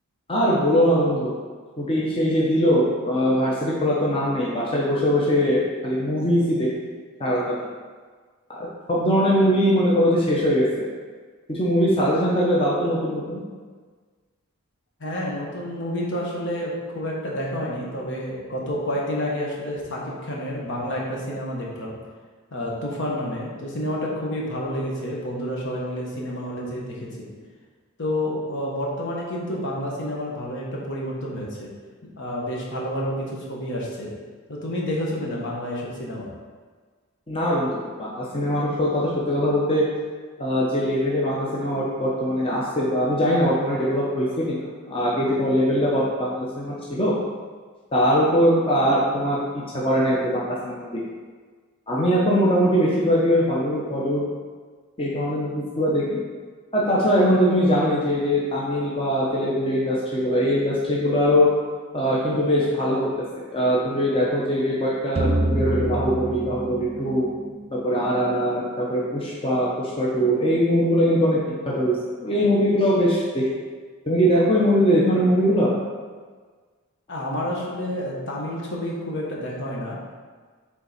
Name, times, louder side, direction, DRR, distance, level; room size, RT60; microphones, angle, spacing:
voice 1, 0.3-1.3 1.8-6.7 7.2-7.5 8.5-10.7 11.5-13.4 37.3-39.9 40.4-47.1 47.9-50.9 51.9-54.2 55.0-56.2 56.7-61.5 61.9-63.1 63.5-67.3 67.8-71.4 71.7-73.4 74.0-75.7, equal, 25° left, -6 dB, 0.9 m, -21 dB
voice 2, 15.0-22.0 22.5-27.3 28.0-31.7 32.2-34.1 34.5-36.3 77.1-80.2, left 1 dB, 55° left, -3 dB, 1.4 m, -29 dB
sound 1, 65.2-68.1, right 1 dB, 30° right, 0.6 m, -26 dB
7.5 x 3.7 x 4.2 m, 1.5 s
head